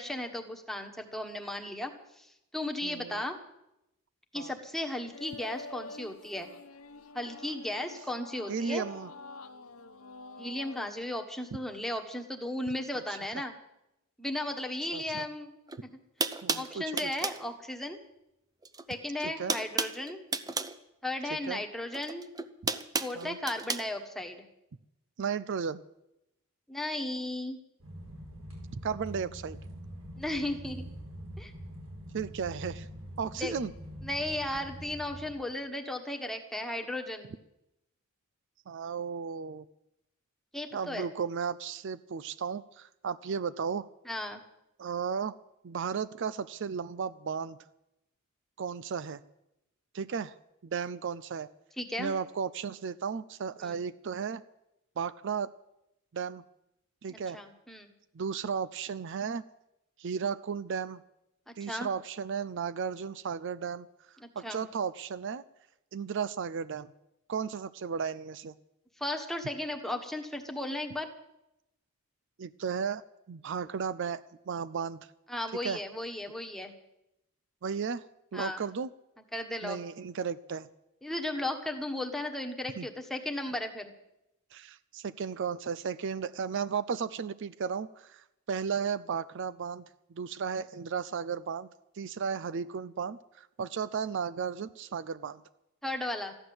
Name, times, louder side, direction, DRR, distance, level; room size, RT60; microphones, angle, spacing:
voice 1, 0.0-3.4 4.3-6.5 7.1-8.8 10.4-13.5 14.2-16.0 16.5-18.0 18.9-20.2 21.0-22.3 23.0-24.4 26.7-27.6 30.2-30.8 31.4-31.5 33.4-33.5 34.0-37.4 40.5-41.1 44.0-44.4 51.8-52.1 53.6-53.8 57.1-57.9 61.5-61.9 64.2-64.6 69.0-71.1 75.3-76.7 78.3-78.7 79.3-79.8 81.0-83.9 95.8-96.3, left 1 dB, ahead, 3 dB, 1.4 m, -35 dB
voice 2, 2.8-3.2 4.3-4.5 8.5-9.1 13.1-13.2 14.9-15.3 16.4-17.1 19.4-19.6 21.4-21.6 23.2-23.4 25.2-25.8 28.7-29.6 32.1-32.9 33.2-33.7 38.7-39.6 40.7-43.9 44.8-45.3 45.6-47.6 48.6-49.2 49.9-50.3 50.6-51.5 52.0-54.4 55.0-55.5 56.1-56.4 57.0-57.4 58.1-59.4 60.0-61.0 61.6-63.9 64.4-65.4 65.9-66.9 67.3-68.5 72.4-75.1 75.6-75.8 77.6-78.1 78.3-78.9 79.6-80.7 82.8-82.9 84.5-89.8 90.1-91.7 92.0-95.4, right 6 dB, 60° right, 15 dB, 0.4 m, -34 dB
sound 1, 5.1-11.0, left 3 dB, 80° left, 1.0 m, -47 dB
sound 2, 15.7-15.8 16.2-17.4 18.6-18.9 19.2-20.8 21.9-23.8, right 4 dB, 20° right, 0.6 m, -32 dB
sound 3, 27.8-35.3, equal, 80° right, 5.3 m, -44 dB
14.5 x 11.0 x 7.8 m, 0.88 s
head